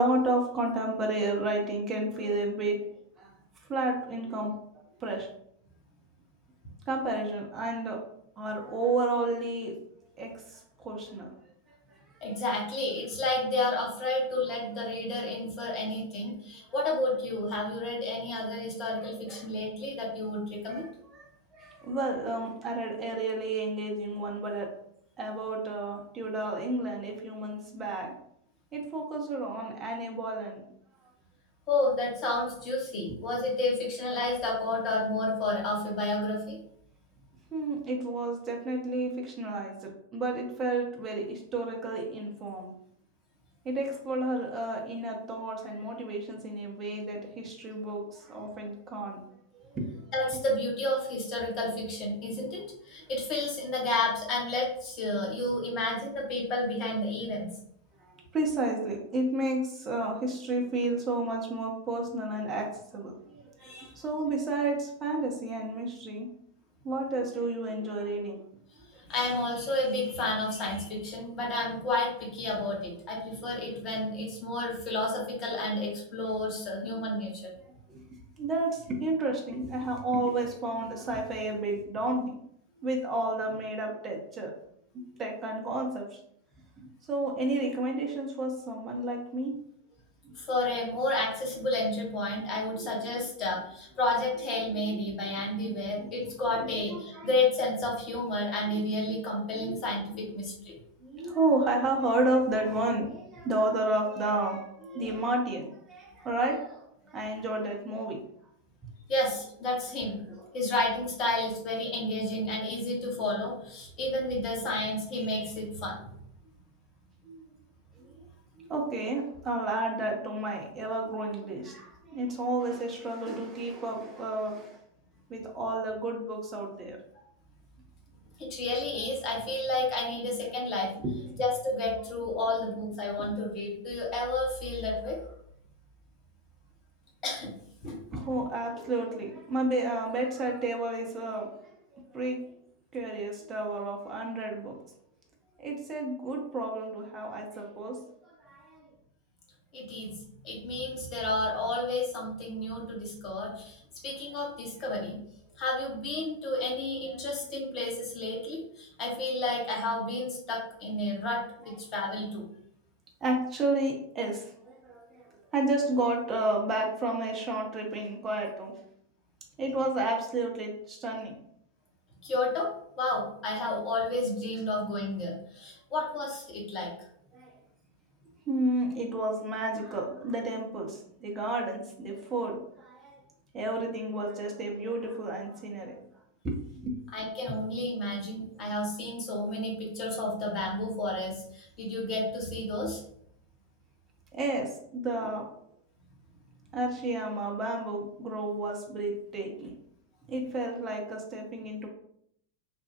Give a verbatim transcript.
lot of contemporary writing can feel a bit flat in compression, comparison and are overallly expositional. Exactly. It's like they are afraid to let the reader infer anything. What about you? Have you read any other historical fiction lately that you would recommend? Well, um, I read a really engaging one but uh, about uh, Tudor England a few months back. It focused on Anne Boleyn. Oh, that sounds juicy. Was it a fictionalized account or more for of a biography? Hmm, it was definitely fictionalized, but it felt very historically informed. It explored her uh, inner thoughts and motivations in a way that history books often can't. That's the beauty of historical fiction, isn't it? It fills in the gaps and lets uh, you imagine the people behind the events. Precisely. It makes uh, history feel so much more personal and accessible. So, besides fantasy and mystery, what else do you enjoy reading? I am also a big fan of science fiction, but I am quite picky about it. I prefer it when it's more philosophical and explores uh, human nature. That's interesting. I have always found sci fi a bit daunting with all the made up tech, tech and concepts. So, any recommendations for someone like me? For a more accessible entry point, I would suggest uh, Project Hail Mary by Andy Weir. It's got a great sense of humor and a really compelling scientific mystery. Oh, I have heard of that one. The author of the The Martian, right? I enjoyed that movie. Yes, that's him. His writing style is very engaging and easy to follow. Even with the science, he makes it fun. Okay, I'll add that to my ever-growing list. It's always a struggle to keep up uh, with all the good books out there. It really is. I feel like I need a second life just to get through all the books I want to read. Do you ever feel that way? Oh, absolutely. My be- uh, bedside table is a precarious tower of one hundred books. It's a good problem to have, I suppose. It is. It means there are always something new to discover. Speaking of discovery, have you been to any interesting places lately? I feel like I have been stuck in a rut with travel too. Actually, yes. I just got uh, back from a short trip in Kyoto. It was absolutely stunning. Kyoto? Wow, I have always dreamed of going there. What was it like? Hmm, it was magical. The temples, the gardens, the food, everything was just a beautiful and scenery. I can only imagine. I have seen so many pictures of the bamboo forest. Did you get to see those? Yes, the Arashiyama bamboo grove was breathtaking. It felt like a stepping into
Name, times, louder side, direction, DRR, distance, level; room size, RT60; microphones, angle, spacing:
voice 1, 0.0-3.3 3.7-5.3 6.9-8.0 8.4-11.3 15.8-15.9 19.0-19.5 20.7-24.7 25.2-28.1 28.7-30.6 37.5-42.7 43.6-49.2 49.6-50.1 58.3-66.3 66.8-68.4 73.4-73.5 77.9-78.0 78.4-82.4 82.8-84.5 84.9-86.1 86.8-89.6 90.2-90.3 92.7-92.9 94.8-95.1 96.0-97.3 98.7-98.8 99.5-99.8 100.1-100.2 101.0-108.2 110.4-110.5 117.2-117.4 118.2-118.3 118.6-124.8 125.3-127.0 131.3-131.4 133.2-133.3 138.1-142.4 142.9-144.8 145.6-148.8 157.1-157.3 163.2-168.7 169.6-171.4 177.3-177.5 178.5-183.2 183.5-186.0 186.4-186.9 194.3-195.4 196.7-199.7 200.3-201.9, right 2 dB, 25° right, 0 dB, 0.8 m, -32 dB
voice 2, 12.2-20.9 31.7-36.6 50.1-57.5 63.6-63.9 69.0-77.5 90.4-100.7 109.1-110.2 110.5-116.0 128.4-130.9 131.4-135.2 137.2-137.5 137.8-138.0 149.7-150.1 150.4-155.2 155.6-162.5 172.2-172.7 173.0-176.9 187.1-193.0, left 2 dB, 35° left, -1 dB, 1.1 m, -31 dB
3.4 x 2.3 x 2.8 m, 0.69 s
figure-of-eight pair, 90°, 0 cm